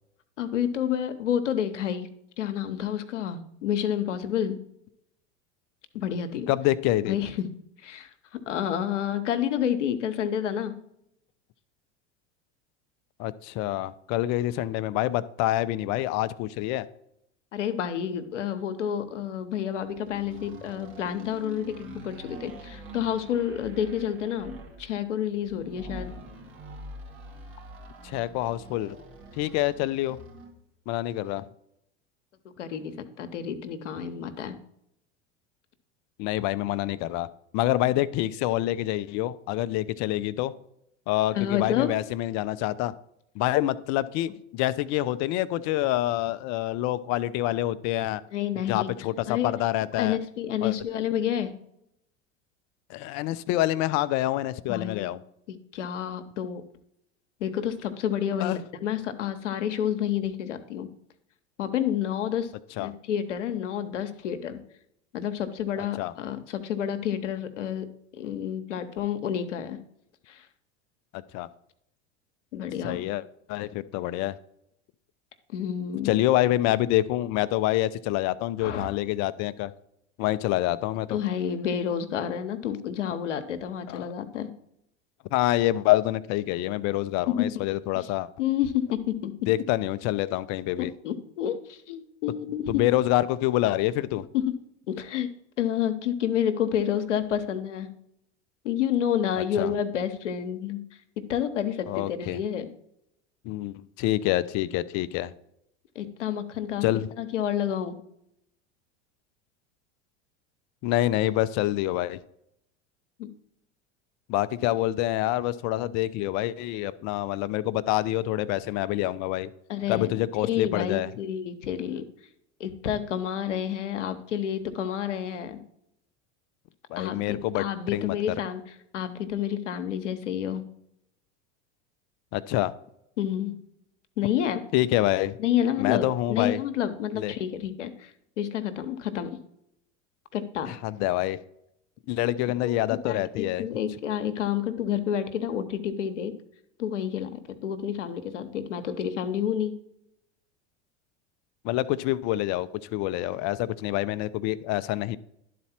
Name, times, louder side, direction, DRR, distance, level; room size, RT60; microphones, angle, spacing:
voice 1, 0.4-2.1 2.4-4.6 5.9-6.5 7.0-7.5 7.8-8.1 8.5-10.8 17.5-26.1 32.6-34.6 41.3-41.9 48.3-48.9 49.3-49.5 50.0-51.6 54.7-55.1 55.5-56.6 57.4-60.9 61.6-62.5 62.8-64.6 65.1-69.8 70.3-70.5 72.5-73.0 75.5-76.1 78.6-78.9 81.1-84.5 87.3-87.5 87.9-88.0 88.4-89.6 90.8-92.8 94.3-94.5 94.9-95.3 95.6-97.9 98.6-100.8 101.3-102.7 105.9-106.8 107.2-108.0 113.2-113.3 119.7-120.1 120.5-122.0 122.6-125.6 127.0-128.6 128.9-130.7 133.2-133.6 134.2-134.6 135.4-138.1 138.4-139.4 140.3-140.7 142.6-146.3 146.8-149.8, left 9 dB, 90° left, 9 dB, 0.8 m, -29 dB
voice 2, 6.5-7.1 13.2-16.9 28.0-29.0 29.4-30.2 30.9-31.4 36.2-37.3 37.5-40.5 41.1-42.9 43.4-48.2 48.7-50.2 50.6-50.7 52.9-55.2 58.4-58.6 62.8-62.9 65.8-66.1 71.1-71.5 72.8-73.2 73.5-74.4 76.0-79.7 80.2-81.2 83.9-84.1 85.3-88.3 89.5-90.9 92.7-94.2 99.4-99.7 101.9-102.4 103.4-105.3 106.8-107.1 110.8-112.2 114.3-119.5 119.9-121.1 126.9-127.6 127.9-128.1 132.3-132.7 134.7-135.4 135.8-136.6 137.1-137.3 140.7-141.4 142.1-143.7 151.6-155.2, left 15 dB, 50° left, 15 dB, 0.5 m, -26 dB
plastic pool hose, 19.8-30.6, right 1 dB, 35° right, 2.3 m, -45 dB
11.0 x 4.2 x 4.3 m, 0.76 s
hypercardioid pair, 90°, 35 cm